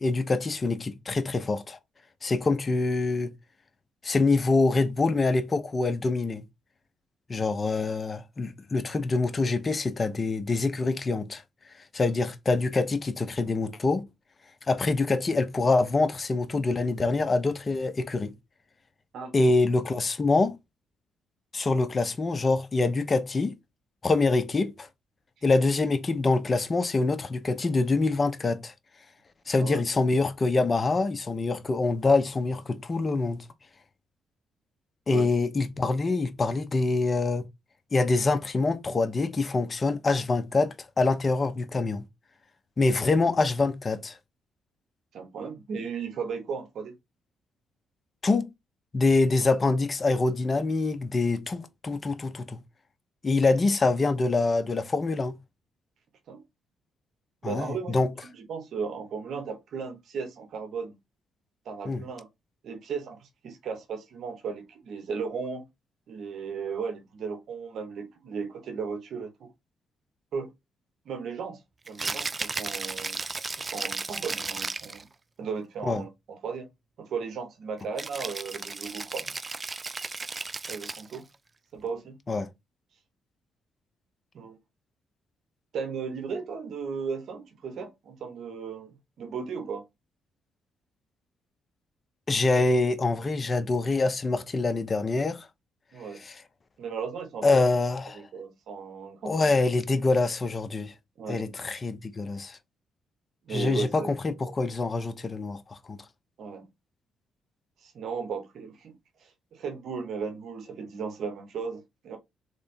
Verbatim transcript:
et Ducati, c'est une équipe très très forte. C'est comme tu... C'est le niveau Red Bull, mais à l'époque où elle dominait. Genre, euh, le le truc de MotoGP, c'est t'as des, des écuries clientes. Ça veut dire t'as Ducati qui te crée des motos. Après, Ducati, elle pourra vendre ses motos de l'année dernière à d'autres é- écuries. Ah, Et le classement, sur le classement, genre, il y a Ducati, première équipe, et la deuxième équipe dans le classement, c'est une autre Ducati de deux mille vingt-quatre. Ça veut dire ils sont meilleurs que Yamaha, ils sont meilleurs que Honda, ils sont meilleurs que tout le monde. ouais. Et il parlait, il parlait des... euh, il y a des imprimantes trois D qui fonctionnent H vingt-quatre à l'intérieur du camion. Mais vraiment H vingt-quatre. C'est un problème. Et il fabrique quoi en trois D? Tout. Des, des appendices aérodynamiques, des... Tout, tout, tout, tout, tout, tout. Et il a dit ça vient de la, de la Formule un. Putain. Ben non, ouais, Ouais. ouais. Donc, J'y pense, euh, en Formule un, t'as plein de pièces en carbone. T'en as hmm, plein. Des pièces en plus qui se cassent facilement, tu vois, les, les ailerons, les, ouais, les bouts d'ailerons, même les, les côtés de la voiture et tout. Ouais. Même les jantes. Même les jantes, elles sont, elles sont en carbone, elles sont- elles doivent être faites ouais. en, en trois D. Quand tu vois les jantes, c'est des McLaren, là, euh, avec des logos croix, avec le Conto. Ça part aussi. Ouais. Non. T'as une livrée, toi, de F un que tu préfères en termes de, de beauté ou pas? J'ai, en vrai, j'ai adoré Aston Martin l'année dernière. Ouais. Mais malheureusement, ils sont un peu abîmés Euh, cette année, quoi, sans grand changement. ouais, elle est dégueulasse aujourd'hui. Elle Ouais. est très dégueulasse. Mais J'ai ouais, j'ai pas c'est. compris pourquoi ils ont rajouté le noir, par contre. Ouais. Sinon, bon, après, Red Bull, mais Red Bull, ça fait dix ans, c'est la même chose. Et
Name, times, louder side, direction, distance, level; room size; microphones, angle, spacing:
voice 1, 0.0-1.8 2.2-3.3 4.0-6.4 7.3-11.4 11.9-14.0 14.7-18.3 19.3-20.6 21.5-23.5 24.0-24.9 25.4-28.7 29.5-33.4 35.1-37.4 37.9-42.0 42.8-44.2 48.2-48.5 48.9-52.6 53.2-55.4 57.4-58.1 61.9-62.0 75.9-76.0 82.3-82.5 92.3-95.5 97.4-98.2 99.2-100.9 101.3-102.6 103.5-106.0, left 3 dB, 30° left, 0.7 m, -25 dB
voice 2, 19.1-19.5 29.6-29.8 35.1-35.3 45.1-47.0 56.3-56.4 57.4-58.0 58.2-61.0 61.6-62.3 62.6-65.7 66.1-69.5 70.3-70.5 71.0-71.6 71.9-73.2 73.6-75.1 75.4-76.7 77.0-79.3 80.7-81.2 81.7-82.2 84.3-84.6 85.7-89.9 95.9-96.2 96.8-97.6 98.1-99.6 101.2-101.5 103.4-104.5 106.4-106.7 107.8-112.2, right 5 dB, 65° right, 0.9 m, -36 dB
Rattle (instrument), 71.9-75.0 78.0-81.2, right 3 dB, 25° right, 0.4 m, -34 dB
3.3 x 3.3 x 4.1 m
cardioid pair, 90°, 0 cm